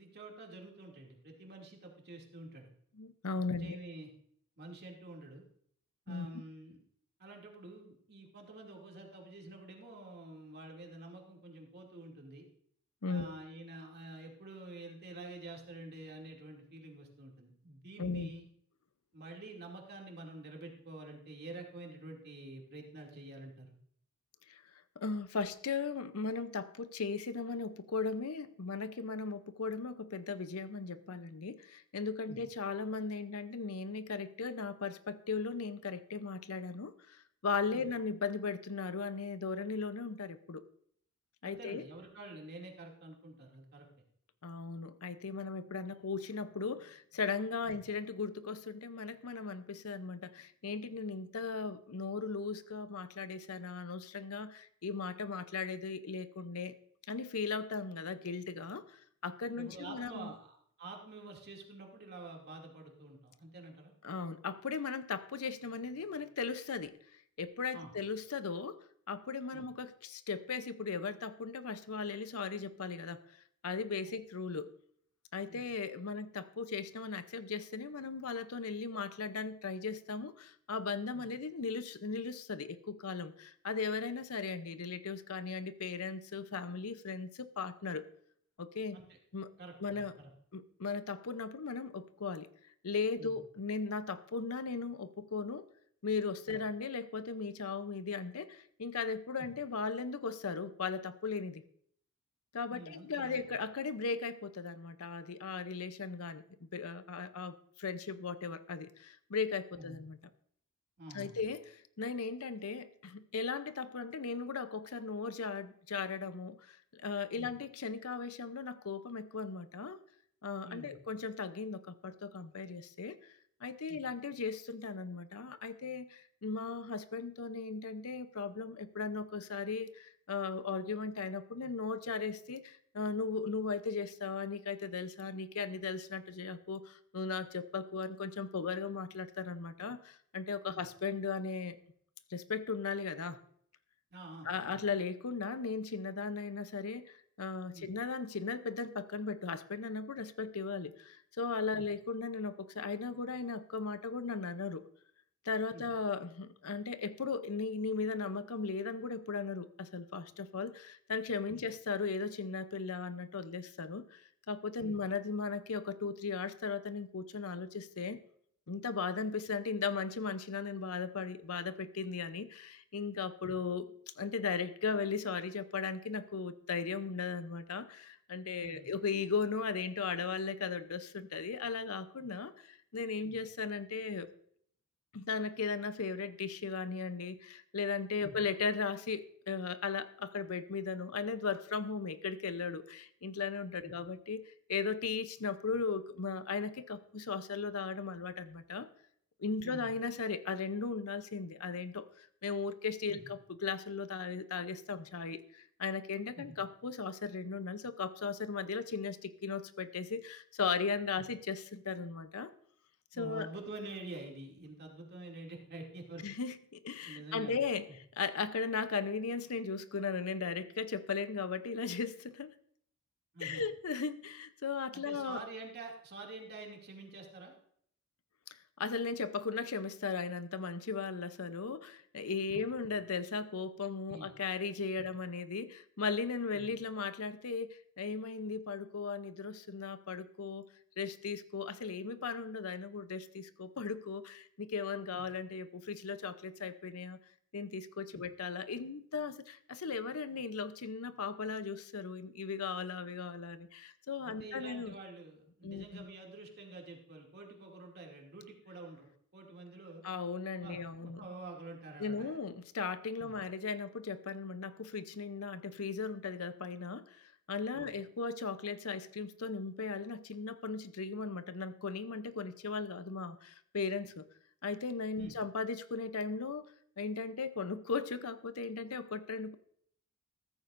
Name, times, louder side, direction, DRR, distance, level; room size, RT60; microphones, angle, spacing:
voice 1, 0.0-2.7 3.3-4.1 4.6-5.4 6.1-6.8 7.2-12.5 13.1-18.5 19.1-23.7 32.3-32.4 37.7-37.9 41.4-43.9 47.6-47.8 59.6-63.9 67.7-67.9 69.5-69.6 74.1-74.2 75.5-75.6 81.1-81.3 88.9-89.2 89.6-90.3 93.2-93.4 96.5-96.6 99.4-99.5 102.7-103.4 109.7-110.0 111.0-111.4 117.3-117.5 120.6-121.0 123.9-124.0 140.7-140.8 144.1-144.8 147.7-147.9 151.7-151.8 155.7-155.9 161.5-161.6 164.8-165.0 173.4-173.5 178.6-178.9 183.2-183.4 188.2-188.4 193.8-193.9 199.6-199.9 203.1-203.3 206.3-206.6 213.1-216.2 217.0-217.5 217.9-218.0 223.3-223.6 224.9-227.5 232.5-232.6 234.1-234.3 236.5-236.7 245.2-245.3 248.1-248.2 254.2-260.0 260.6-262.4 263.2-263.3 267.7-267.9 275.2-275.3, right 2 dB, 50° right, 0 dB, 2.5 m, -48 dB
voice 2, 3.0-3.8 6.1-6.3 13.0-13.3 18.0-18.3 24.5-24.6 25.0-40.7 41.4-41.8 44.4-56.8 57.1-60.3 64.0-67.0 67.4-73.2 73.6-74.7 75.3-88.1 88.6-89.0 89.3-89.5 89.8-90.1 90.5-92.5 92.8-95.7 96.0-101.6 102.5-106.4 106.7-110.2 111.1-120.0 120.4-123.2 123.6-141.8 142.3-143.4 144.4-154.8 155.4-168.2 168.7-173.9 174.2-184.3 185.1-198.9 199.4-212.5 213.2-213.5 216.2-217.9 218.2-222.5 223.4-225.4 228.8-240.7 241.0-247.2 247.5-254.9 255.6-256.0 260.0-261.2 262.0-274.3 274.6-276.7 277.0-279.5, left 5 dB, 80° left, 13 dB, 0.7 m, -37 dB
14.5 x 14.0 x 2.6 m, 0.62 s
head